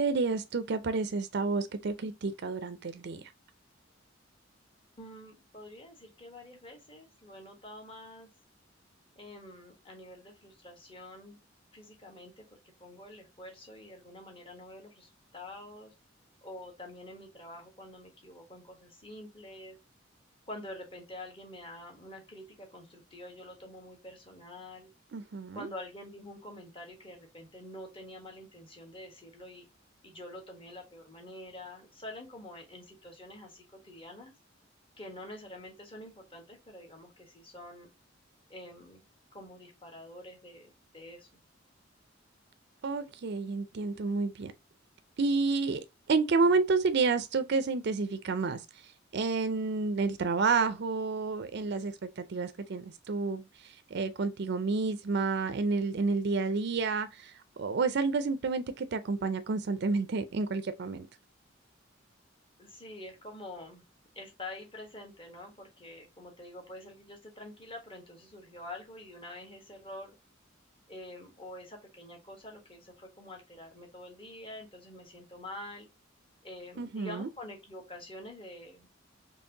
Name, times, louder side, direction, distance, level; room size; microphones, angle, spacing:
voice 1, 0.0-3.2 25.1-25.7 42.8-44.5 45.2-48.6 49.1-53.4 53.9-57.3 57.6-61.1 76.8-77.3, right 4 dB, 60° right, 0.5 m, -30 dB
voice 2, 5.0-8.3 9.1-11.4 11.7-15.9 16.4-19.8 20.5-24.9 25.5-29.7 30.0-34.3 35.0-37.9 38.5-39.0 39.3-41.4 62.6-63.8 64.1-70.1 70.9-75.9 76.4-78.9, left 1 dB, 30° left, 1.4 m, -47 dB
4.4 x 3.0 x 2.8 m
head